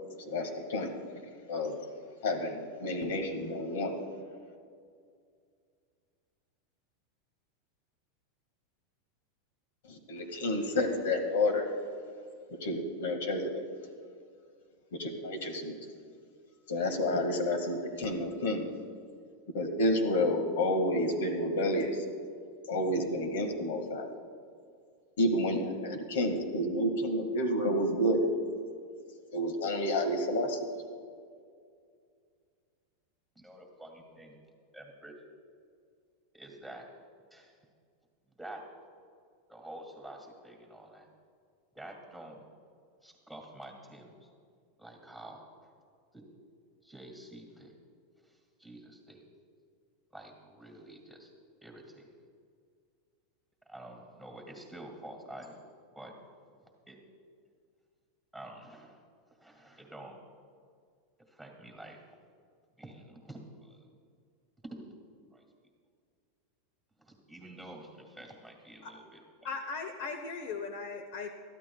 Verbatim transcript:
So that's the point of having many nations on one. And the king sets that order, which is Melchizedek, which is righteousness. So that's why Haile Selassie is the king of kings, because Israel always been rebellious, always been against the Most High. Even when you had the kings, because no king of Israel was good. It was only Haile Selassie. You know the funny thing, Empress, is that that the whole Selassie thing and all that, that don't scuff my Timbs like how the J C thing, Jesus thing, like really just irritating. I don't know what, it's still false idol, but it, I don't know, it don't affect me like being in a room full of Christ people. Even though the flesh might be a little bit. I, I, I hear you, and I, I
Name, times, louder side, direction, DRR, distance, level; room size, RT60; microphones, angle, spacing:
voice 1, 0.2-0.9 1.5-1.8 2.2-4.0 9.8-11.7 12.6-13.6 15.0-15.8 16.7-18.6 19.5-22.0 22.7-24.1 25.2-28.3 29.3-30.7, left 1 dB, 85° left, 6 dB, 1.9 m, -30 dB
voice 2, 33.4-34.4 34.7-35.1 36.3-36.9 37.3-37.5 38.4-38.7 39.5-41.1 41.8-42.4 43.0-44.2 44.8-45.4 46.1-46.3 46.8-47.7 48.6-49.2 50.1-51.3 51.6-52.1 53.7-55.6 56.0-56.1 56.9-57.0 58.3-59.0 59.4-60.2 61.3-62.0 62.8-63.8 64.6-64.9 65.3-65.4 67.0-69.2, right 1 dB, ahead, 2 dB, 2.0 m, -48 dB
voice 3, 69.4-71.3, left 4 dB, 65° left, 6 dB, 1.0 m, -38 dB
23.0 x 13.5 x 2.3 m, 2.2 s
supercardioid pair, 155°, 0 cm